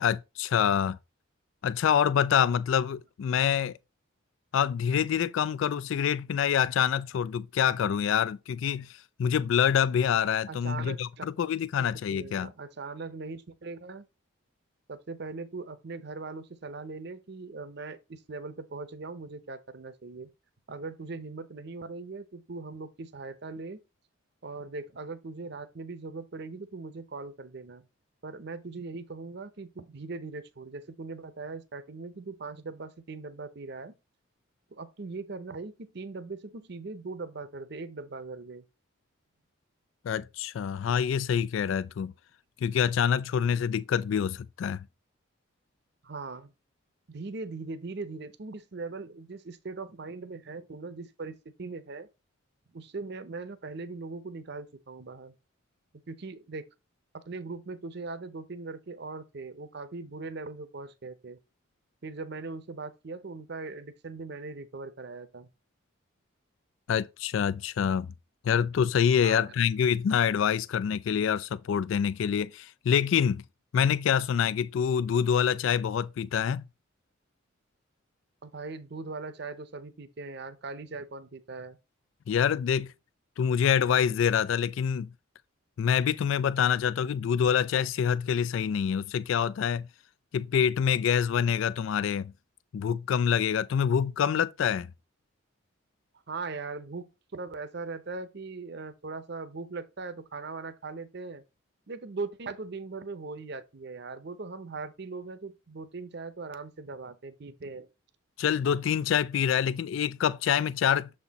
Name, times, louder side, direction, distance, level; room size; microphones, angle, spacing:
voice 1, 0.0-1.0 1.6-3.8 4.5-12.5 40.0-42.1 42.6-44.8 66.9-68.1 68.4-73.4 73.7-76.7 82.3-82.9 83.4-85.1 85.8-89.8 90.3-92.3 92.7-94.9 108.4-111.1, left 8 dB, 70° left, 0.3 m, -26 dB
voice 2, 10.5-11.2 11.8-14.1 14.9-20.3 20.7-23.8 24.4-27.9 28.2-33.9 34.7-38.6 46.0-46.5 47.1-52.1 52.7-55.4 56.1-56.6 57.1-61.4 62.0-65.5 69.2-69.5 78.4-81.8 96.3-101.4 101.9-107.9, right 3 dB, 55° right, 0.7 m, -40 dB
6.8 x 4.3 x 4.1 m
head